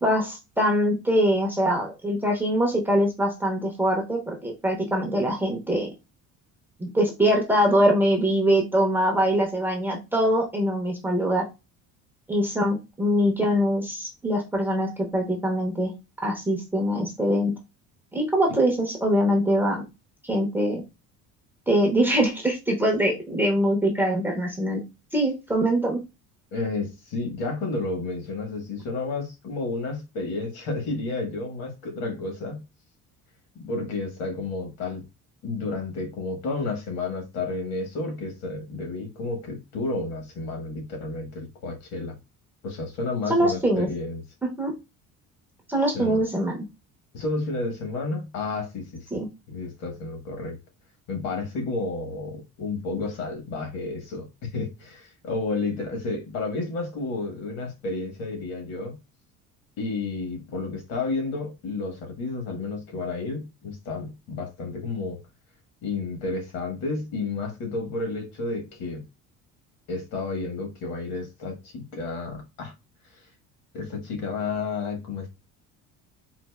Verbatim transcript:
bastante, o sea, el trajín musical es bastante fuerte porque prácticamente la gente despierta, duerme, vive, toma, baila, se baña, todo en un mismo lugar. Y son millones las personas que prácticamente asisten a este evento. Y como tú dices, obviamente va gente de diferentes tipos de, de música internacional. Sí, comento. Eh, sí, ya cuando lo mencionas así, suena más como una experiencia, diría yo, más que otra cosa, porque está como tal, durante como toda una semana estar en eso, porque está- debí como que dura una semana literalmente el Coachella. O sea, suena Son más una los fines. experiencia. Ujú. Son los fines de Son, semana. son los fines de semana. Ah, sí, sí, sí, Sí. sí, estás en lo correcto. Me parece como un poco salvaje eso. O literal, sí, para mí es más como una experiencia, diría yo. Y por lo que estaba viendo, los artistas al menos que van a ir están bastante como interesantes y más que todo por el hecho de que estaba viendo que va a ir esta chica, ah, esta chica va, ¿cómo es?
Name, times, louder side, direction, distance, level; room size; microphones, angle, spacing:
voice 1, 0.0-5.9 6.8-11.5 12.3-15.9 16.2-17.5 18.1-19.8 20.2-20.8 21.7-24.8 25.1-26.0 43.3-43.9 44.4-44.7 45.7-46.6 49.1-49.3, equal, 5° right, 0.6 m, -23 dB
voice 2, 26.5-32.7 33.5-35.0 35.4-42.1 42.6-44.2 45.9-46.2 47.1-50.6 51.1-59.0 59.8-65.2 65.8-69.1 69.9-72.7 73.1-73.2 73.7-75.3, left 3 dB, 60° left, 1.3 m, -31 dB
4.1 x 2.5 x 2.3 m
cardioid pair, 170°, 30 cm